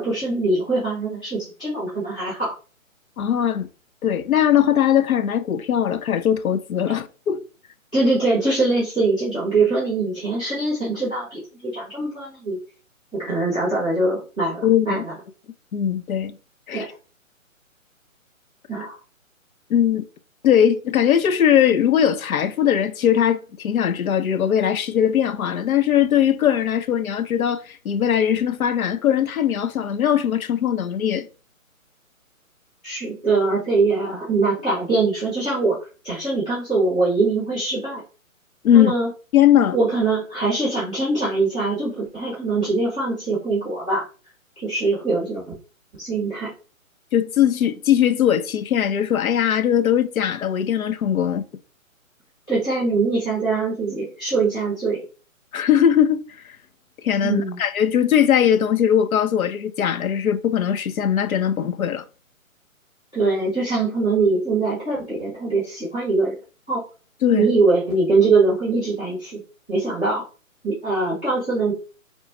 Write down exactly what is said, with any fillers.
不是你会发生的事情，这种可能还好。啊，对，那样的话大家就开始买股票了，开始做投资了。对对对，就是类似于这种，比如说你以前十年前知道比特币涨这么多，那你你可能早早的就买了买了。嗯，对对。啊，嗯，对，感觉就是如果有财富的人，其实他挺想知道这个未来世界的变化的。但是对于个人来说，你要知道你未来人生的发展，个人太渺小了，没有什么承受能力。是的，而且也很难改变。你说，就像我，假设你告诉我我移民会失败，嗯、那么天哪，我可能还是想挣扎一下，就不太可能直接放弃回国吧，就是会有这种心态，就继续继续自我欺骗，就是说，哎呀，这个都是假的，我一定能成功。对，再努力一下，再让自己受一下罪。天哪，嗯、感觉就是最在意的东西，如果告诉我这是假的，这是不可能实现的，那真的崩溃了。对，就像可能你现在特别特别喜欢一个人哦，对，你以为你跟这个人会一直在一起，没想到你呃告诉了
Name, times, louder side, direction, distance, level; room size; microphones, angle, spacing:
voice 1, 0.0-2.5 7.9-12.6 13.2-15.1 16.7-16.9 18.7-18.9 32.8-35.8 36.0-38.0 38.7-39.1 39.7-44.0 44.6-45.4 46.0-46.5 52.5-55.0 57.2-57.6 63.1-66.3 66.7-66.8 67.3-69.4 69.7-70.2 70.6-71.7, right 3 dB, 5° left, 0.5 m, -22 dB
voice 2, 3.2-3.7 4.0-7.5 14.6-15.0 15.7-16.4 16.7-16.9 19.7-20.1 20.4-31.3 38.6-38.9 39.3-39.8 47.1-51.4 55.5-56.2 57.0-62.0 67.2-67.5, left 9 dB, 85° left, 0.6 m, -20 dB
3.0 x 2.2 x 4.0 m
hypercardioid pair, 145°, 41 cm